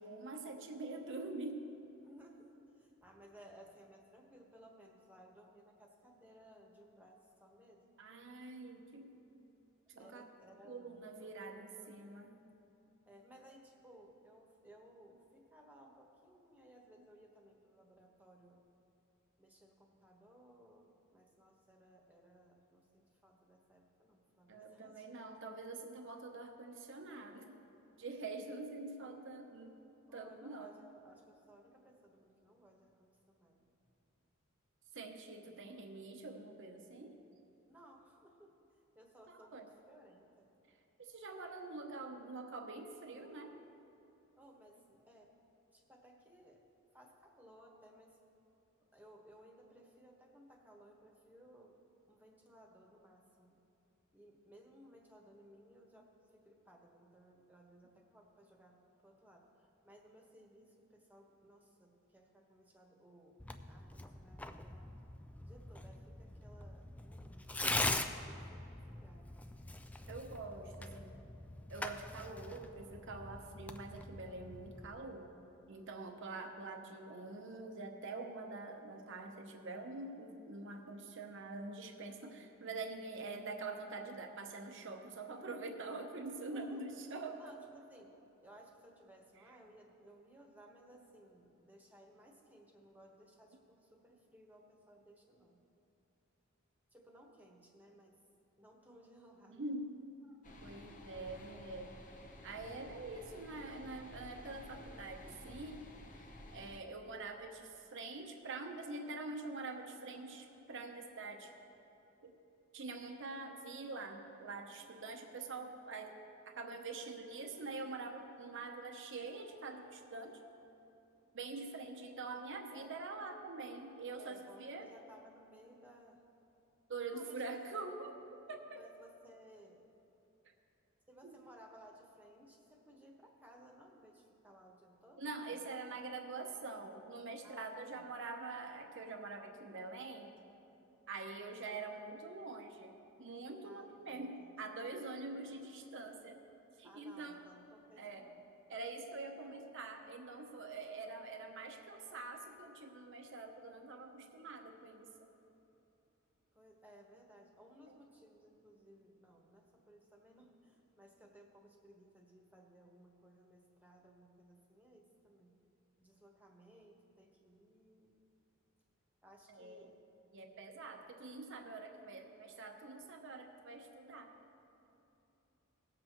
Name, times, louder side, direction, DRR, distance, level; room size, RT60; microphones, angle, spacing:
voice 1, 0.0-1.7 8.0-9.2 9.9-10.3 10.6-12.4 24.5-27.6 28.0-29.8 30.1-30.8 34.9-37.2 39.3-39.7 41.0-43.6 70.1-71.2 71.7-75.3 75.7-87.4 99.5-100.0 100.6-101.9 102.4-105.9 106.2-111.5 112.2-112.3 112.7-116.2 116.5-120.4 121.3-124.9 126.9-128.8 131.2-131.4 135.2-140.3 141.1-142.9 143.2-146.4 146.8-147.5 148.0-148.3 148.7-155.1 157.9-158.0 169.5-169.9 170.3-174.3, right 3 dB, 65° right, 4 dB, 0.9 m, -45 dB
voice 2, 2.0-7.8 10.0-12.3 13.1-18.6 19.4-25.1 28.0-28.1 30.1-33.7 35.4-35.9 37.7-38.5 38.9-40.5 44.3-45.3 45.7-46.6 46.9-48.2 48.9-51.8 52.1-53.6 54.1-63.4 63.7-64.9 65.4-69.3 86.5-86.8 87.4-88.1 88.4-95.6 96.9-98.2 98.6-99.6 122.7-122.9 124.2-126.2 127.1-127.4 127.7-127.9 128.7-129.9 131.1-135.2 135.5-135.8 137.4-138.1 143.6-144.5 146.8-148.4 156.5-165.6 166.0-168.1 169.2-170.0, right 1 dB, 10° right, 0 dB, 1.3 m, -61 dB
Tearing, 63.4-75.0, left 2 dB, 5° left, 0.4 m, -43 dB
sound 1, 100.4-106.8, left 1 dB, 40° left, 0.9 m, -53 dB
19.0 x 7.6 x 3.1 m, 2.9 s
head